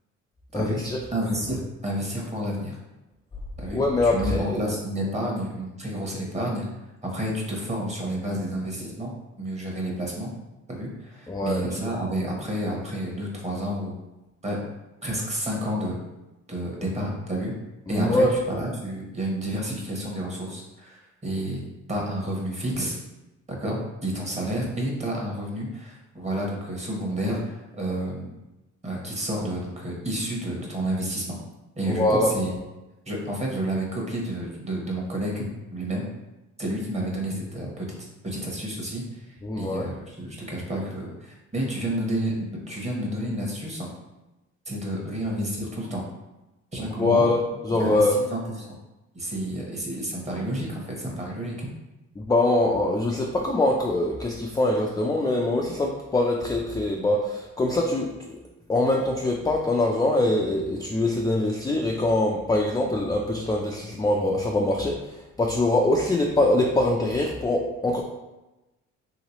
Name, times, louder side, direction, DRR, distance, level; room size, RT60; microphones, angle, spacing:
voice 1, 0.5-1.0 3.7-4.6 11.3-11.6 17.9-18.3 31.8-32.3 39.4-39.9 47.0-48.2 52.2-58.2 58.7-68.0, left 2 dB, 15° left, -1 dB, 0.3 m, -23 dB
voice 2, 1.1-2.8 3.6-6.7 7.0-9.1 9.4-10.3 10.7-13.9 14.4-14.6 15.0-15.9 16.5-17.5 17.9-21.6 21.9-23.0 23.5-28.3 28.8-31.4 31.8-32.5 33.1-35.5 35.7-36.1 36.6-38.0 38.2-39.3 39.5-42.4 42.7-43.9 44.7-46.0 46.7-47.3 47.8-48.4 49.1-51.7, right 1 dB, 20° right, -2 dB, 1.0 m, -30 dB
3.1 x 2.9 x 2.9 m, 1.0 s
cardioid pair, 90°, 30 cm